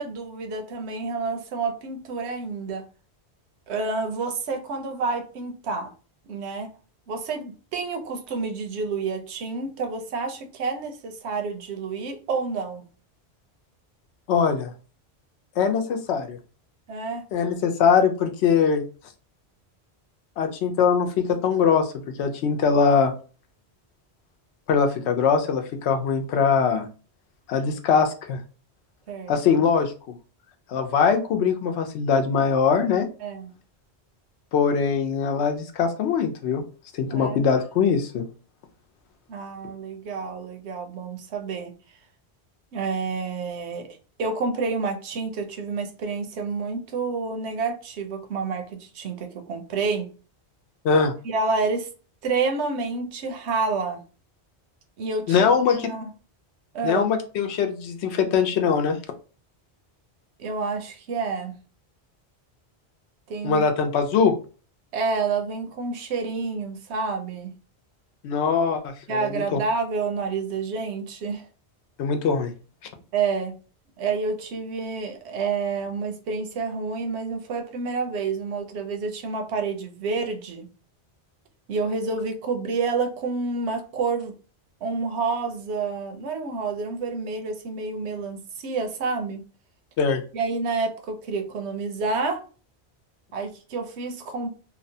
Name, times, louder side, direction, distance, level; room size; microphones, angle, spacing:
voice 1, 0.0-2.9 3.7-5.9 6.3-6.7 7.1-12.8 16.9-17.2 29.1-29.4 33.2-33.5 37.1-37.4 39.3-41.7 42.7-50.1 51.2-51.9 52.2-54.0 55.0-55.5 55.8-56.1 56.7-57.1 60.4-61.6 63.3-63.6 64.9-67.5 69.1-71.5 73.1-73.6 74.0-80.7 81.7-84.3 84.8-89.4 90.3-92.4 93.3-94.5, right 4 dB, 85° right, 0.9 m, -29 dB
voice 2, 14.3-14.7 15.6-16.4 17.3-18.8 20.4-21.9 22.2-23.1 24.7-26.9 27.5-28.4 29.3-29.9 30.7-33.1 34.5-36.6 36.9-38.2 50.8-51.1 55.3-55.9 56.8-59.0 63.4-64.3 68.2-69.6 72.0-72.5 90.0-90.2, left 6 dB, 85° left, 0.9 m, -22 dB
2.8 x 2.1 x 2.6 m
omnidirectional pair, 1.1 m